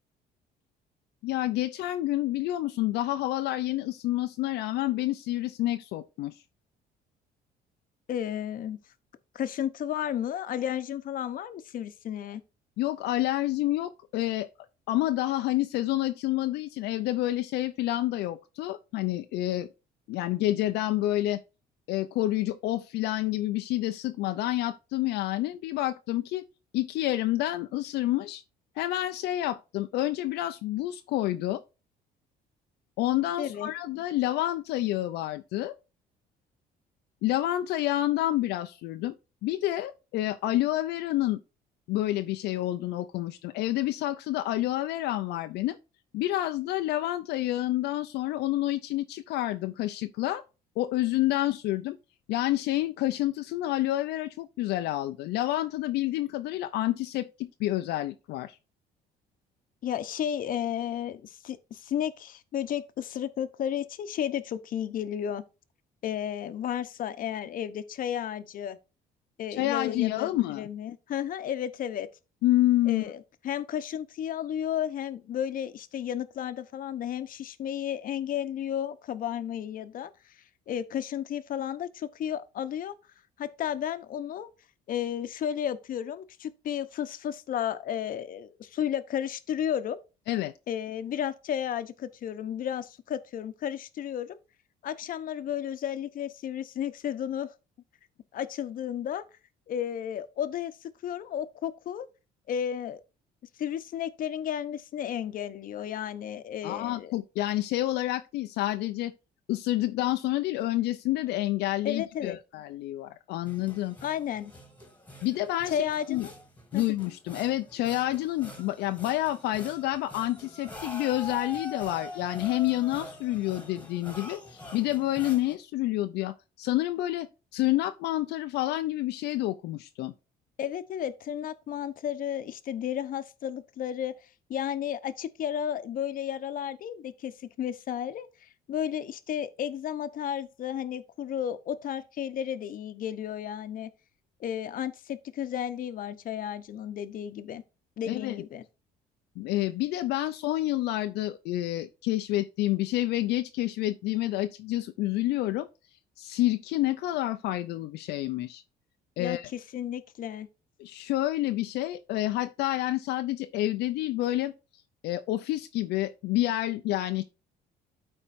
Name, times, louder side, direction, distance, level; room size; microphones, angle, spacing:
voice 1, 1.2-6.3 12.8-14.5 14.9-19.7 20.1-21.4 21.9-26.4 26.7-28.4 28.8-31.6 33.0-35.7 37.2-39.1 39.4-41.4 41.9-45.8 46.1-50.4 50.8-52.0 52.3-58.6 69.5-70.7 72.4-73.0 90.3-90.5 106.6-109.1 109.5-114.0 115.2-115.7 116.1-116.3 116.7-130.1 148.1-148.3 149.4-155.7 156.2-158.6 159.2-159.5 160.8-164.5 165.0-167.2, left 15 dB, 80° left, 0.5 m, -28 dB
voice 2, 8.1-8.8 9.3-12.4 33.4-33.7 59.8-65.4 66.0-68.8 69.4-72.1 72.9-83.0 83.4-84.5 84.9-90.0 90.7-94.4 94.8-97.5 98.3-99.2 99.7-102.1 102.5-103.0 103.6-107.1 111.8-112.4 114.0-114.5 115.7-116.3 116.7-116.8 130.6-134.1 134.5-143.9 144.4-147.6 148.0-148.6 159.2-160.5, left 9 dB, 55° left, 0.8 m, -33 dB
sound 1, 113.4-125.5, left 2 dB, 10° left, 1.8 m, -44 dB
12.5 x 4.3 x 2.6 m
cardioid pair, 110°, 17 cm